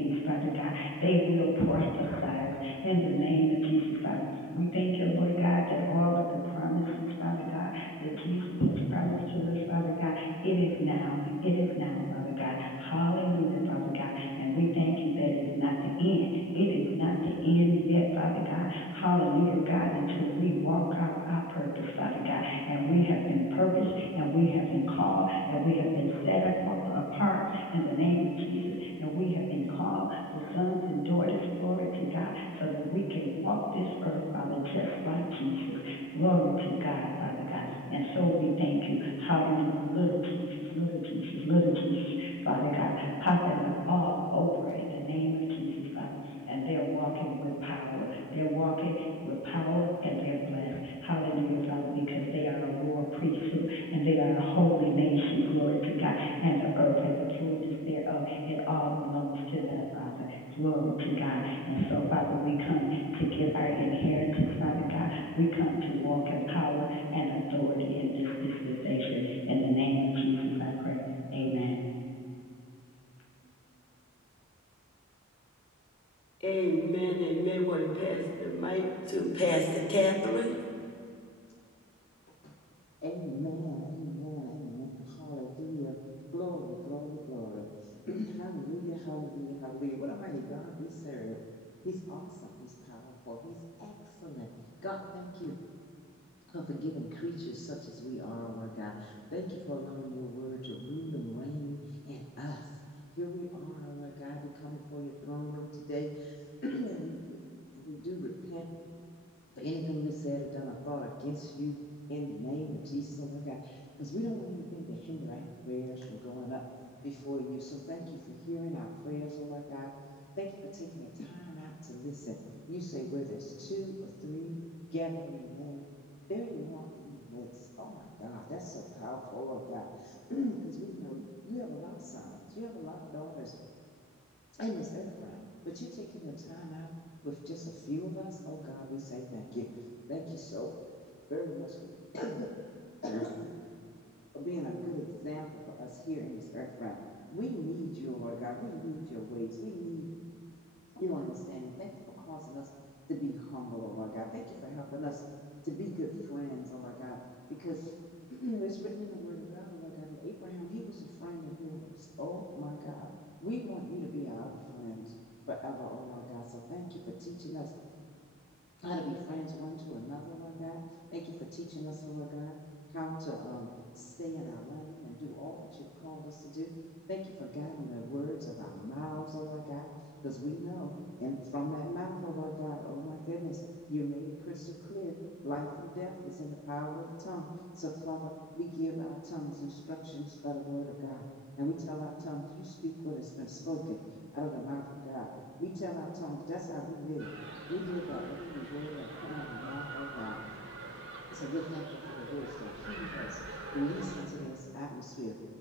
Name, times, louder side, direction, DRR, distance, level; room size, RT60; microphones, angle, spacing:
voice 1, 0.0-4.2 4.5-71.0 71.3-71.8, equal, 90° left, -3 dB, 6.9 m, -29 dB
voice 2, 76.4-80.5, left 1 dB, 25° left, 1 dB, 3.5 m, -29 dB
voice 3, 83.0-85.9 86.3-91.4 91.8-94.5 94.8-95.6 96.5-102.7 103.2-107.4 107.8-108.7 109.6-111.8 112.1-116.6 117.0-119.9 120.4-122.4 122.7-124.6 124.9-125.8 126.3-133.5 134.6-136.9 137.2-139.7 140.1-140.7 141.3-142.5 143.0-143.5 144.3-145.5 145.8-147.0 147.3-150.1 151.0-151.9 152.2-152.7 153.1-155.2 155.6-157.2 157.6-157.9 158.3-163.1 163.4-165.1 165.5-167.7 168.8-170.8 171.1-172.6 172.9-173.7 174.0-175.7 176.0-176.7 177.1-179.9 180.2-180.9 181.2-183.6 183.9-185.1 185.4-187.4 187.8-191.2 191.6-194.0 194.3-195.3 195.6-197.3 197.7-200.4 201.3-203.4 203.7-205.4, equal, 50° left, -3 dB, 1.9 m, -39 dB
sound 1, 197.2-204.2, right 2 dB, 85° right, 5.1 m, -44 dB
30.0 x 17.0 x 5.6 m, 2.2 s
head